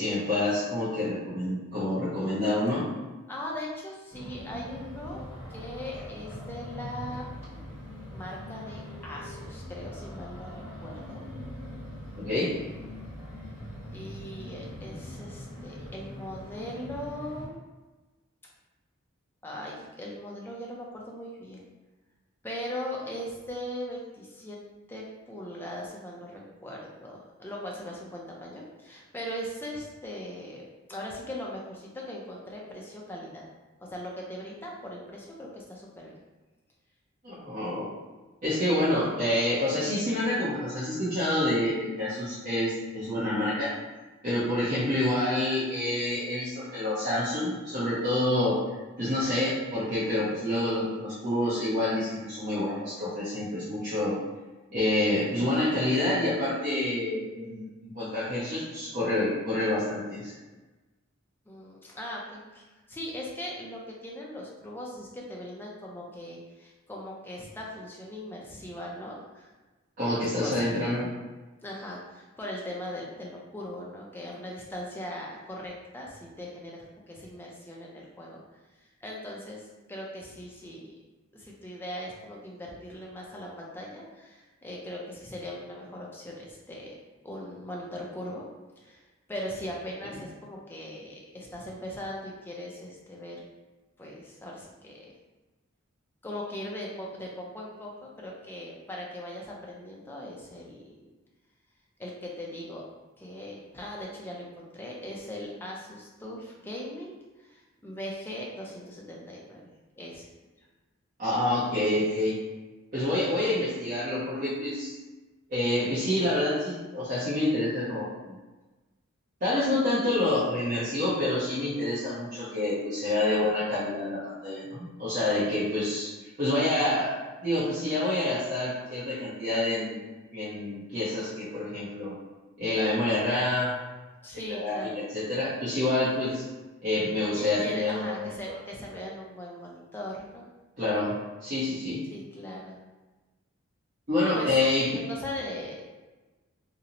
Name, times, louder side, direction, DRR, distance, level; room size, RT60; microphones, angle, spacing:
voice 1, 0.0-2.9 12.2-12.6 37.2-38.0 38.4-43.7 44.2-48.6 49.0-54.2 54.7-60.3 70.0-71.1 111.2-112.4 112.9-114.9 115.5-118.4 119.4-126.1 126.4-127.2 127.4-130.0 130.3-132.1 132.6-133.8 134.5-136.4 136.8-138.6 140.8-142.1 144.1-145.0, left 1 dB, 40° right, -11 dB, 0.6 m, -28 dB
voice 2, 3.3-5.2 5.5-7.3 8.1-11.2 13.9-17.6 19.4-21.6 22.4-24.6 24.9-33.4 33.8-36.2 61.5-69.5 70.4-70.7 71.6-78.4 78.8-80.9 81.3-87.0 87.2-88.5 88.8-89.0 89.3-93.4 94.0-95.1 96.2-101.0 102.0-102.8 103.2-107.1 107.4-110.3 134.2-135.0 137.4-140.4 142.1-142.8 144.3-144.6 144.9-145.9, left 1 dB, 10° left, -3 dB, 0.4 m, -39 dB
sound 1, 4.1-17.5, left 1 dB, 10° right, 1.0 m, -42 dB
2.5 x 2.0 x 2.8 m, 1.2 s
head